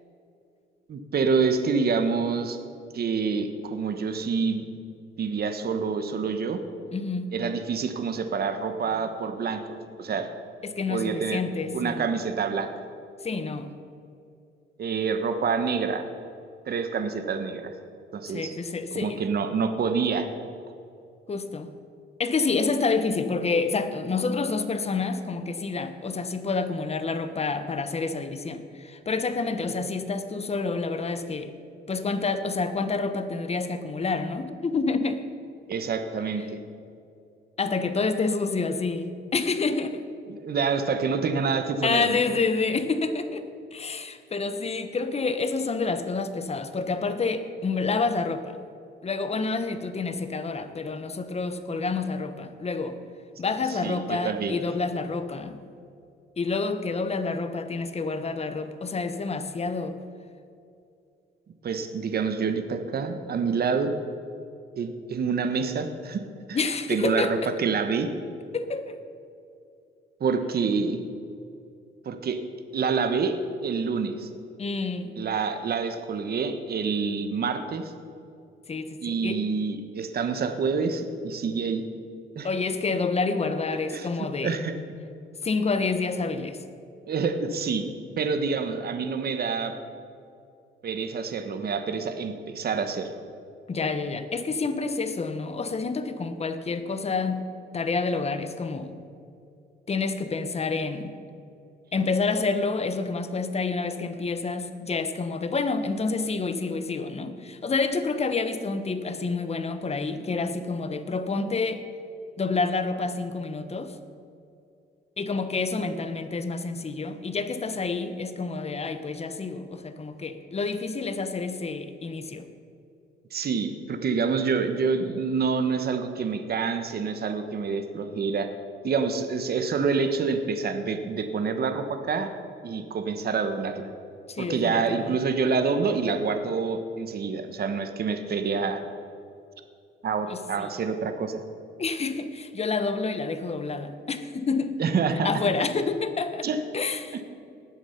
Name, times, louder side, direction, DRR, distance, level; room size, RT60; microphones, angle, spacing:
voice 1, 0.9-2.6 2.9-4.7 5.2-6.6 7.3-10.3 10.9-11.4 11.7-12.7 14.8-16.0 16.7-17.7 18.1-18.5 18.9-20.3 35.7-36.6 40.3-42.2 53.8-54.6 61.6-63.9 64.7-66.2 66.5-66.6 66.9-68.1 70.2-71.0 72.0-72.4 72.7-74.3 75.1-77.9 79.0-81.8 82.3-82.5 83.9-84.7 87.1-87.9 88.2-89.8 90.8-93.1 123.3-128.5 128.8-132.3 132.6-133.9 134.4-138.8 140.0-141.4 144.8-145.3 146.4-146.6 147.1-147.2, right 5 dB, 50° right, 8 dB, 1.2 m, -27 dB
voice 2, 6.9-7.4 10.6-12.1 13.2-13.8 18.3-19.2 21.3-21.7 22.2-31.5 31.9-35.2 37.6-40.0 41.8-43.4 43.7-48.6 49.0-53.0 53.4-55.6 56.4-60.0 66.5-67.5 68.5-69.0 74.6-75.1 78.7-79.4 82.4-84.6 85.4-86.6 93.7-99.0 99.9-101.2 101.9-111.8 112.4-114.0 115.2-122.5 134.3-135.2 140.3-140.7 141.8-144.7 145.2-146.5 146.7-147.2, left 4 dB, 30° left, 10 dB, 1.1 m, -28 dB
19.0 x 7.2 x 5.8 m, 2.5 s
cardioid pair, 90°, 20 cm